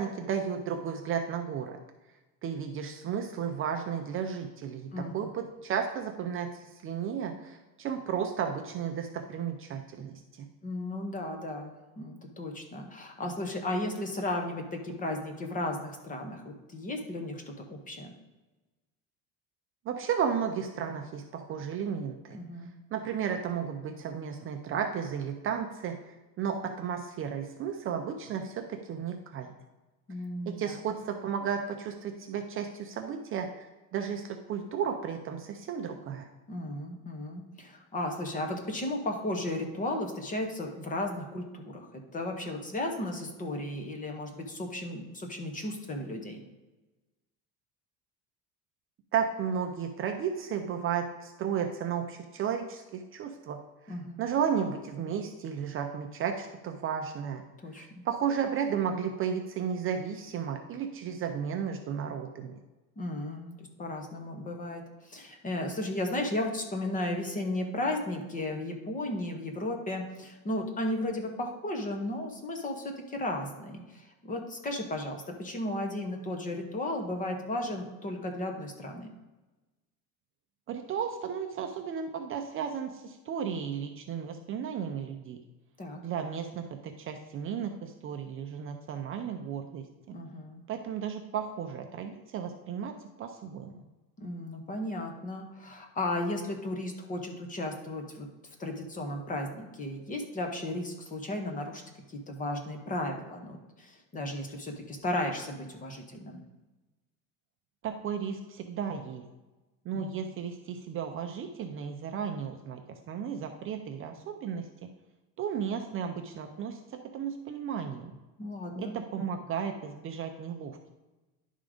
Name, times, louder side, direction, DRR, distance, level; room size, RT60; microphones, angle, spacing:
voice 1, 0.0-1.8 2.4-10.5 19.9-22.4 22.9-26.0 26.4-29.5 30.5-36.3 49.1-53.6 54.2-57.4 57.8-62.6 80.7-85.4 86.0-89.9 90.7-93.8 107.8-109.2 109.9-112.8 113.1-114.7 115.4-116.8 117.1-118.1 118.8-120.8, right 7 dB, 35° right, 5 dB, 0.5 m, -34 dB
voice 2, 4.9-5.3 10.6-17.4 17.7-18.1 22.3-22.7 30.1-31.0 36.5-46.4 53.9-54.2 57.6-58.0 63.0-79.1 85.8-86.0 90.1-90.6 94.2-98.3 98.6-101.8 102.1-106.4 109.9-110.3 118.4-119.0, left 1 dB, 20° left, 4 dB, 0.9 m, -35 dB
10.5 x 3.7 x 5.0 m, 1.1 s
cardioid pair, 170°, 37 cm